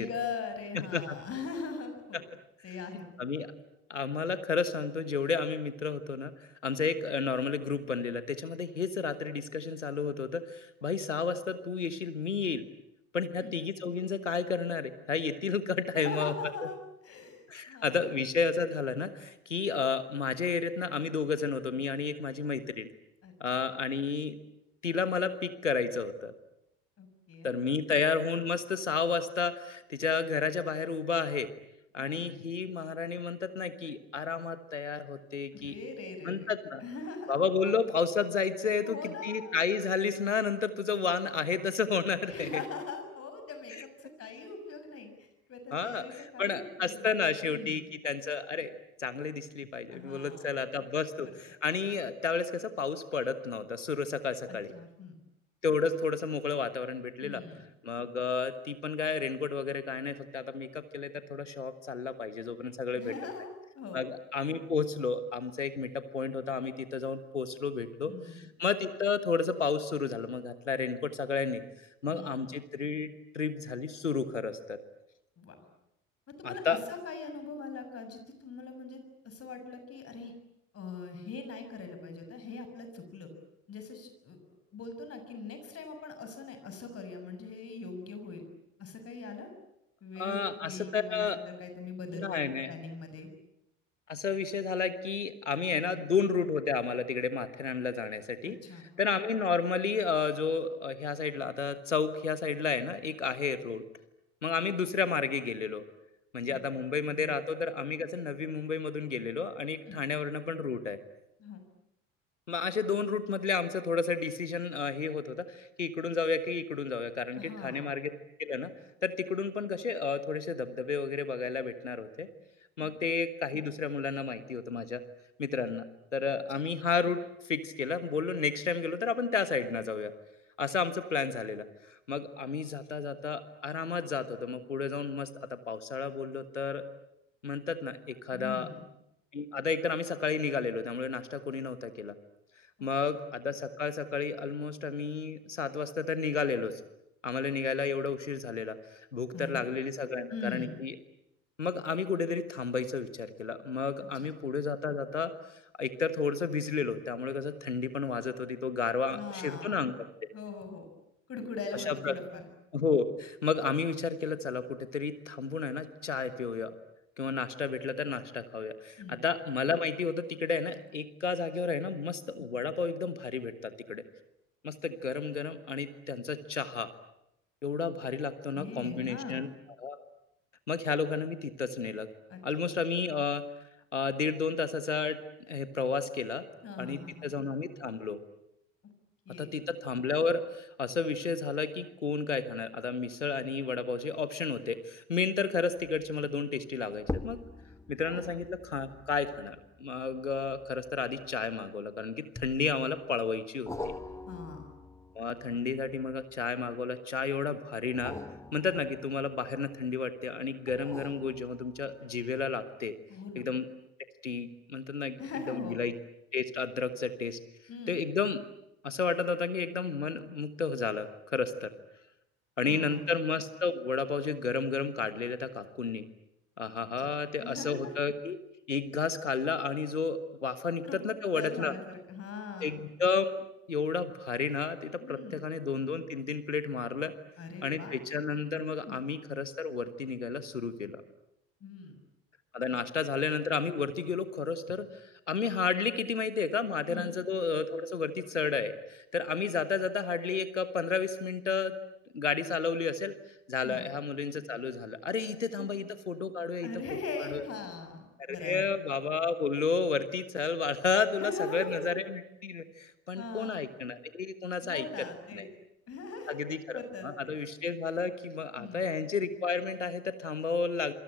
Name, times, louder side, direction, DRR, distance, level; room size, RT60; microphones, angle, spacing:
voice 1, 0.0-2.2 2.6-3.1 13.3-13.5 15.9-16.8 17.0-18.0 23.2-23.3 27.0-27.6 32.0-32.3 35.5-36.5 36.8-37.3 37.6-37.7 38.8-39.6 42.2-45.1 45.5-47.1 47.5-47.8 49.9-50.6 51.2-51.3 54.5-55.1 57.2-57.6 62.9-63.5 63.7-64.0 68.1-68.5 72.1-72.5 75.4-75.5 76.3-76.6 76.9-79.0 79.2-80.3 80.7-83.3 83.7-84.4 84.7-88.4 88.8-89.5 90.0-92.4 92.7-93.3 95.7-96.0 98.4-98.8 106.5-106.6 107.1-107.3 109.9-110.0 111.4-111.6 117.3-117.9 122.8-122.9 138.3-138.8 149.3-149.6 150.3-150.8 159.1-159.7 160.3-160.9 161.3-162.4 169.0-169.2 178.5-179.4 182.3-182.4 186.6-187.3 189.2-189.5 198.1-198.3 204.3-204.6 213.1-213.4 215.2-215.8 217.7-218.0 222.6-223.0 227.0-227.1 227.4-227.9 230.8-231.0 231.3-232.8 235.0-235.4 237.4-238.0 238.7-239.0 241.6-242.0 246.9-247.1 253.6-253.9 255.6-255.7 256.6-258.7 261.2-261.9 263.1-263.6 264.6-265.4 265.9-266.4 266.7-267.4 268.6-268.9, left 5 dB, 40° left, 7 dB, 6.7 m, -41 dB
voice 2, 0.7-1.2 3.2-3.5 3.9-6.3 6.6-12.6 13.1-16.3 17.5-22.9 23.4-24.4 24.8-26.3 27.4-31.5 31.9-35.7 36.2-36.8 37.3-42.6 43.7-43.8 45.7-48.7 49.0-54.7 55.6-57.4 57.8-63.1 63.9-74.8 76.4-76.8 90.2-91.4 92.1-92.7 94.1-98.6 99.0-103.8 104.4-105.8 106.3-111.0 112.5-118.1 118.4-118.7 119.0-122.3 122.8-125.0 125.4-125.8 126.1-130.1 130.6-136.8 137.4-138.7 139.3-142.1 142.8-146.8 147.2-150.9 151.6-155.3 155.8-160.0 161.7-162.1 162.7-166.7 167.2-174.0 174.6-176.9 177.6-179.5 179.8-180.0 180.7-182.1 182.4-183.4 183.9-185.2 185.5-186.4 186.8-188.2 189.4-197.4 197.9-203.9 205.2-208.1 208.5-212.9 213.3-213.6 214.2-215.9 216.3-217.4 217.9-218.4 218.8-221.7 222.6-226.0 226.6-228.4 228.7-231.7 232.6-233.4 233.7-237.1 237.6-241.0 242.5-251.7 252.1-253.1 253.5-256.7 257.2-257.5 258.3-264.9 265.3-265.5 266.3-270.9, left 5 dB, 85° left, 13 dB, 1.3 m, -32 dB
sound 1, 195.8-196.1 197.0-201.7 202.4-203.0 203.7-206.6 207.8-209.9 210.7-212.1 212.6-212.7, left 2 dB, 10° left, 1.0 m, -44 dB
27.5 x 25.0 x 8.8 m, 0.85 s
figure-of-eight pair, 60°, 36 cm